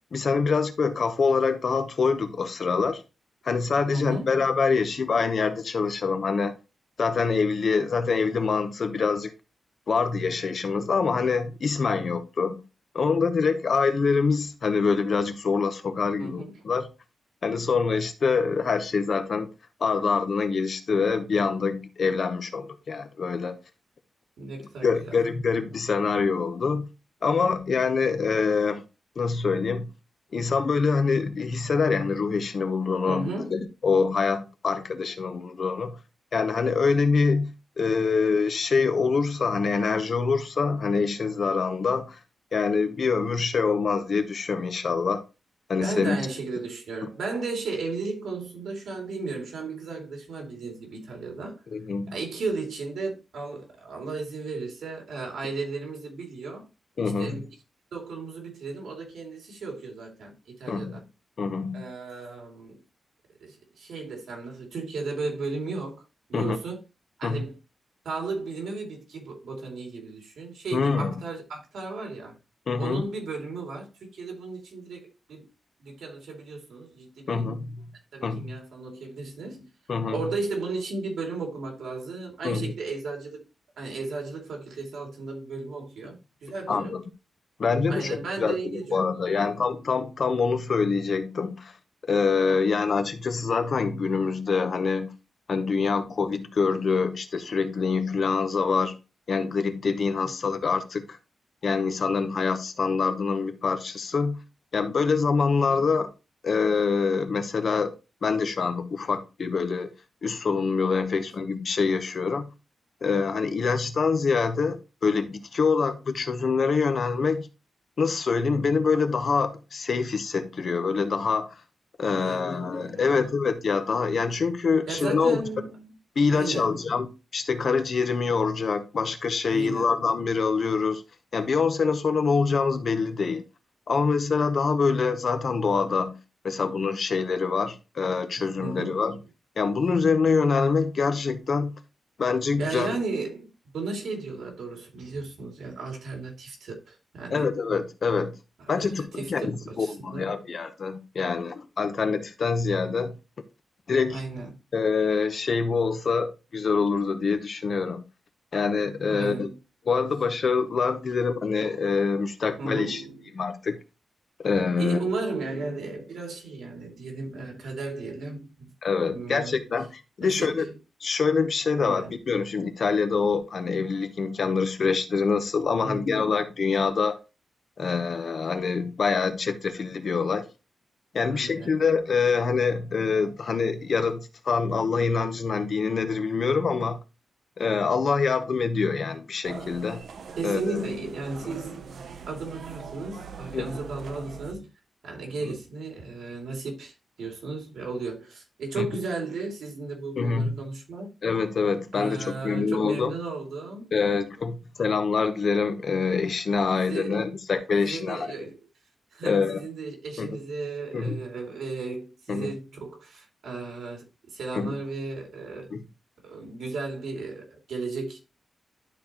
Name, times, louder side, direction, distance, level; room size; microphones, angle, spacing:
voice 1, 0.1-3.0 3.4-6.6 7.0-9.3 9.9-12.6 12.9-16.9 17.4-19.5 19.8-23.6 24.8-26.9 27.2-28.8 29.2-29.9 30.3-36.0 36.3-37.5 37.8-42.2 42.5-45.2 45.7-46.2 51.7-52.1 57.0-57.4 60.7-61.0 61.4-61.9 66.3-66.6 67.2-67.4 70.7-71.2 72.7-73.0 77.3-77.8 78.2-78.5 79.9-80.2 82.4-82.7 86.7-87.0 87.6-91.7 92.1-95.1 95.5-98.9 99.3-101.2 101.6-104.4 104.7-106.1 106.4-107.9 108.2-109.9 110.2-112.5 113.0-117.5 118.0-121.6 122.0-125.4 126.2-131.0 131.3-133.4 133.9-136.2 136.4-139.2 139.6-141.7 142.2-143.0 147.3-148.3 148.7-153.2 153.9-154.2 154.7-158.0 158.5-159.5 159.9-163.0 163.3-163.8 164.4-165.0 168.8-169.9 170.2-170.6 171.0-177.2 177.8-180.5 181.1-187.0 187.6-190.0 190.4-190.9 193.5-193.6 198.8-198.9 200.2-200.5 201.2-203.1 203.9-208.3 209.2-209.6 210.2-210.3 210.9-211.2 212.3-212.5 214.5-214.7 215.7-215.8, left 5 dB, 45° left, 0.9 m, -25 dB
voice 2, 3.9-4.3 16.2-16.6 24.4-25.2 33.1-33.5 45.8-51.6 52.1-56.7 57.2-57.5 57.9-61.0 61.7-62.8 63.4-66.0 66.3-66.8 67.2-67.5 68.0-72.4 72.8-75.4 75.8-77.5 78.1-79.7 80.1-83.5 83.8-87.0 87.9-89.6 95.8-95.9 100.2-100.3 105.7-105.8 122.1-123.2 124.9-125.9 126.3-126.9 129.5-130.0 138.6-139.2 142.6-143.5 143.7-147.5 148.8-150.3 154.1-154.5 159.1-159.6 162.6-163.3 164.8-168.7 169.1-169.6 170.2-170.8 171.8-172.1 175.8-176.3 181.3-181.8 190.4-191.9 192.3-194.7 195.0-201.1 201.9-203.9 206.8-207.4 207.8-208.6 209.1-214.0 214.3-215.7 216.2-218.2, right 3 dB, 90° right, 2.6 m, -35 dB
sound 1, 189.4-194.5, right 6 dB, 65° right, 0.6 m, -42 dB
12.0 x 4.2 x 2.9 m
wide cardioid pair, 165°, 0 cm